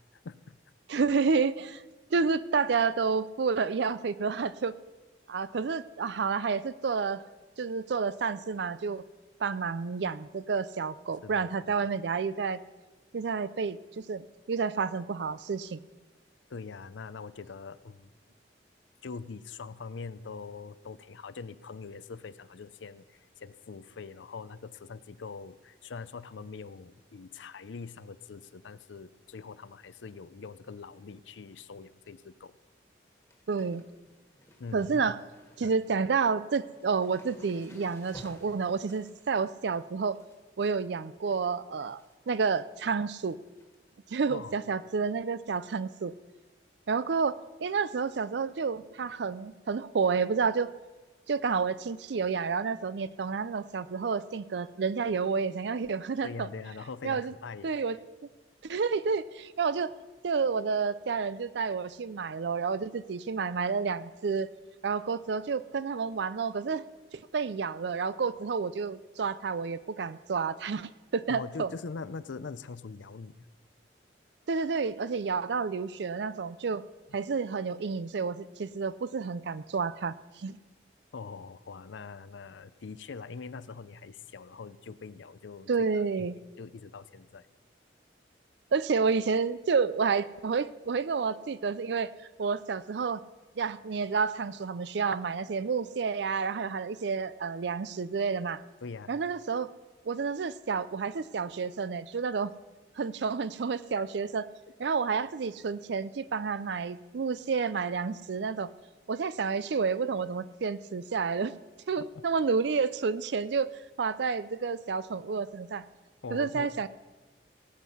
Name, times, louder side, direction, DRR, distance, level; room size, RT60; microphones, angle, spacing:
voice 1, 0.2-0.6 11.2-11.8 16.5-18.1 19.0-32.5 34.6-35.1 35.6-35.7 44.3-44.5 56.2-57.7 71.3-73.5 81.1-86.1 86.6-87.5 98.8-99.1 112.0-112.1 116.2-116.7, left 4 dB, 90° left, 15 dB, 0.5 m, -43 dB
voice 2, 0.9-1.8 2.1-4.7 5.3-7.2 7.6-9.0 9.4-12.6 13.1-15.8 33.5-33.8 34.7-35.2 35.6-40.2 40.6-42.0 42.3-43.4 44.1-46.1 46.9-47.4 47.6-50.7 51.3-56.5 57.0-57.3 57.6-58.0 58.6-59.9 60.2-64.5 64.8-66.9 67.1-71.7 74.5-76.8 77.1-80.6 85.7-86.4 88.7-92.1 92.4-93.2 93.6-98.6 99.1-99.7 100.1-102.5 103.0-104.5 104.8-108.7 109.1-111.5 111.9-113.7 114.0-115.9 116.3-116.9, right 5 dB, 70° right, 16 dB, 0.4 m, -30 dB
sound 1, 32.3-32.7 32.9-42.1 42.5-42.9 43.2-44.1 44.4-44.5 45.5-45.7 46.0-46.1 46.5-46.6 48.1-48.2 49.0-49.1, left 1 dB, 15° left, 1.6 m, -57 dB
18.0 x 8.3 x 5.6 m, 1.3 s
head